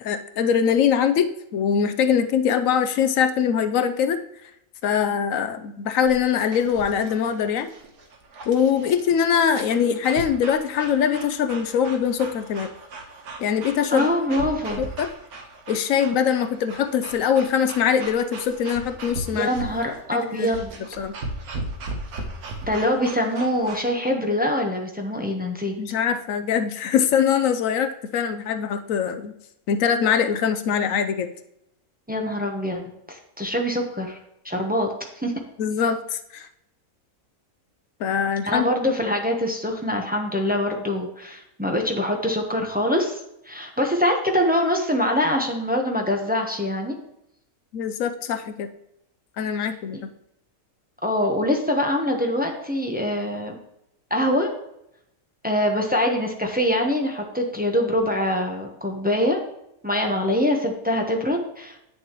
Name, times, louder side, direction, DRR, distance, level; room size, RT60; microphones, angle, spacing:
voice 1, 0.0-4.5 4.8-7.7 8.5-12.7 13.4-14.1 14.8-15.1 15.7-19.5 20.1-20.5 21.0-21.1 25.8-29.3 29.7-31.3 35.6-36.5 38.0-38.7 47.7-48.7 49.4-50.0, left 7 dB, 70° left, 9 dB, 0.9 m, -22 dB
sound 1, 5.9-23.9, right 2 dB, 80° right, 1.5 m, -38 dB
voice 2, 13.9-14.8 19.3-20.7 22.6-25.7 32.1-32.8 33.1-34.2 34.4-35.4 38.5-46.9 51.0-53.6 54.1-54.5 55.4-59.4 59.8-61.8, left 1 dB, 10° right, 2 dB, 0.6 m, -24 dB
8.5 x 6.8 x 3.0 m, 0.80 s
omnidirectional pair, 1.6 m